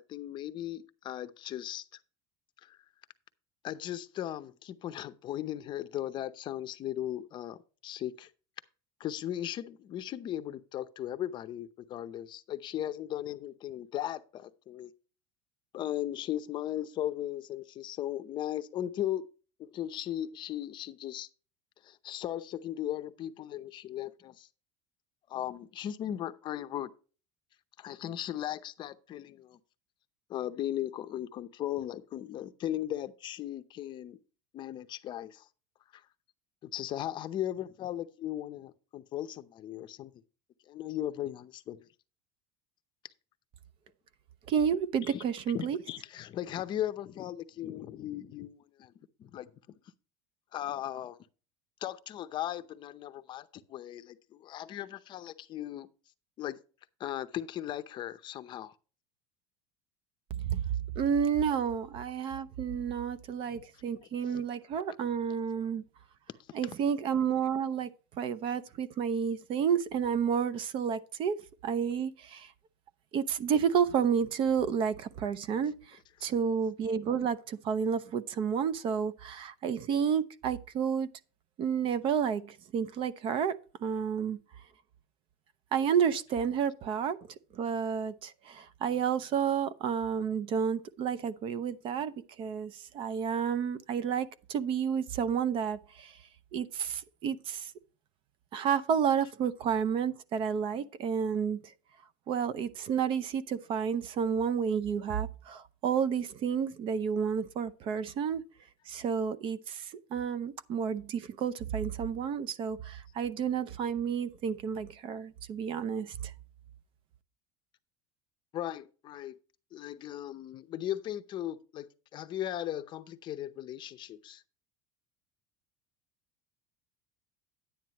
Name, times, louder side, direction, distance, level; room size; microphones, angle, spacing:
voice 1, 0.0-1.8 2.6-2.8 3.6-8.3 9.0-14.9 15.7-19.3 19.6-21.3 21.8-24.5 25.3-26.9 27.8-29.6 30.3-34.2 34.5-35.5 35.9-36.0 36.6-40.1 40.7-41.9 45.0-45.2 45.5-48.9 49.2-49.5 50.5-51.2 51.8-55.9 56.4-56.6 57.0-58.7 63.4-64.4 66.6-66.7 76.2-76.3 118.5-119.4 119.7-124.4, left 12 dB, 35° left, 0.6 m, -37 dB
voice 2, 44.5-45.8 60.4-60.6 60.9-65.8 66.5-67.9 68.2-71.4 71.6-72.5 73.1-81.1 81.6-84.4 85.7-87.2 87.5-96.1 96.5-97.7 98.5-101.7 102.3-108.4 108.9-116.3, right 7 dB, 40° right, 0.7 m, -31 dB
10.0 x 9.2 x 3.0 m
supercardioid pair, 145°, 13 cm